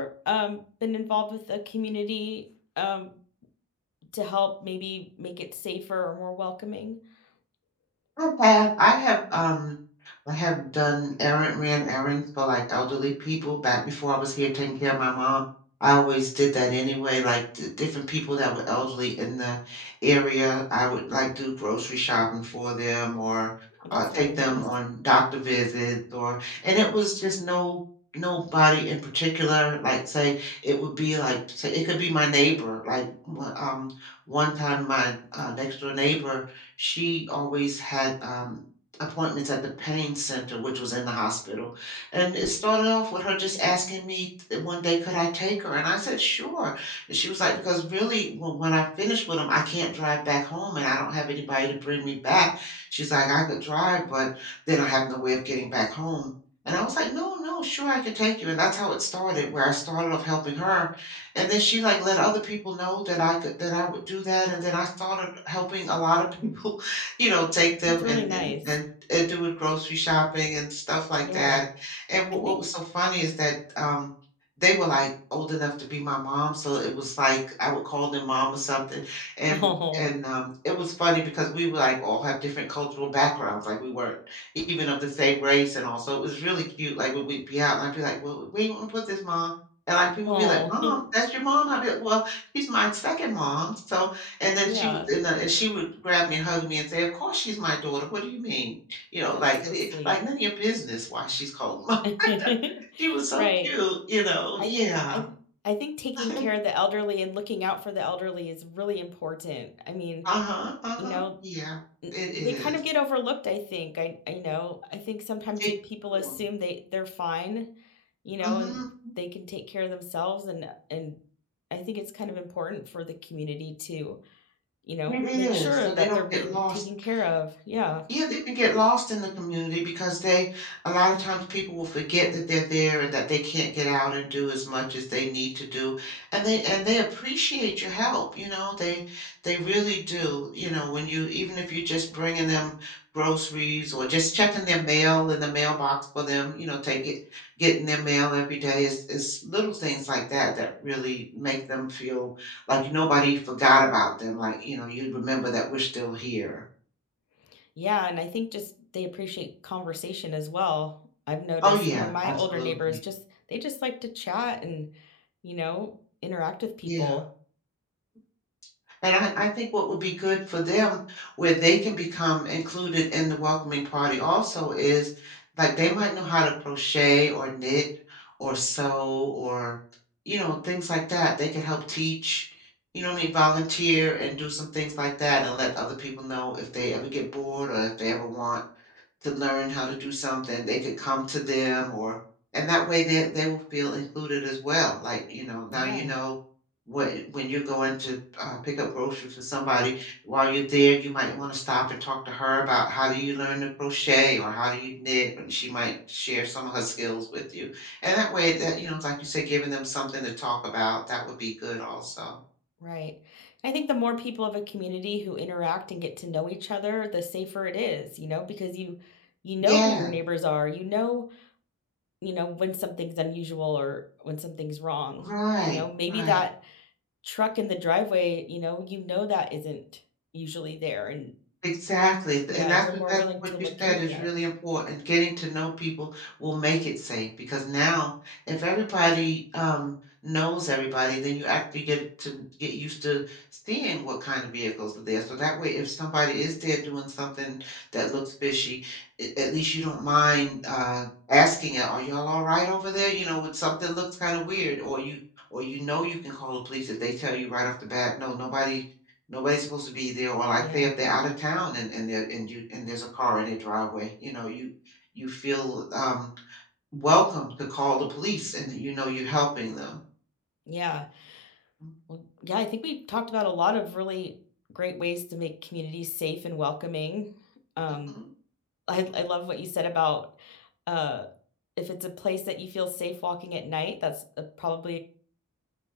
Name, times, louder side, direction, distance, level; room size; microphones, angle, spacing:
voice 1, 0.0-2.4 2.8-3.2 4.1-7.0 23.8-24.6 68.0-68.6 71.2-71.6 72.3-72.6 79.5-80.0 90.3-91.0 94.6-95.1 99.3-100.2 102.0-103.7 104.6-104.7 105.1-105.2 105.6-110.3 111.0-111.4 112.0-112.1 112.4-115.7 116.0-117.7 118.2-118.8 119.2-121.2 121.7-124.2 124.9-128.1 157.5-158.7 158.9-161.0 161.3-163.2 163.5-164.9 165.4-165.9 166.2-167.3 195.7-196.1 212.8-219.0 219.4-221.3 222.2-225.4 225.7-226.8 227.2-229.8 230.3-231.3 232.5-234.3 260.6-260.9 270.7-271.5 272.1-274.3 274.8-277.3 277.8-278.2 278.9-281.3 281.8-285.0, left 7 dB, 70° left, 0.3 m, -30 dB
voice 2, 8.2-9.7 10.3-15.4 15.8-23.5 23.9-27.8 28.1-38.6 39.2-56.3 56.6-68.8 69.1-74.1 74.6-79.7 79.9-89.5 89.9-102.5 103.0-105.2 106.2-106.4 110.2-111.8 112.1-112.7 115.6-115.7 116.1-116.3 118.4-118.8 125.1-125.7 126.0-126.8 128.1-156.6 161.6-162.7 166.8-167.1 169.0-179.7 180.3-182.7 182.9-188.6 189.2-192.1 192.5-196.3 196.9-212.4 219.6-220.1 225.2-225.8 226.1-226.3 231.6-233.2 233.6-239.9 240.2-255.2 255.5-258.8 259.3-264.7 265.2-266.6 266.9-270.0 271.8-271.9, equal, 15° left, 0.5 m, -26 dB
2.6 x 2.2 x 2.3 m
head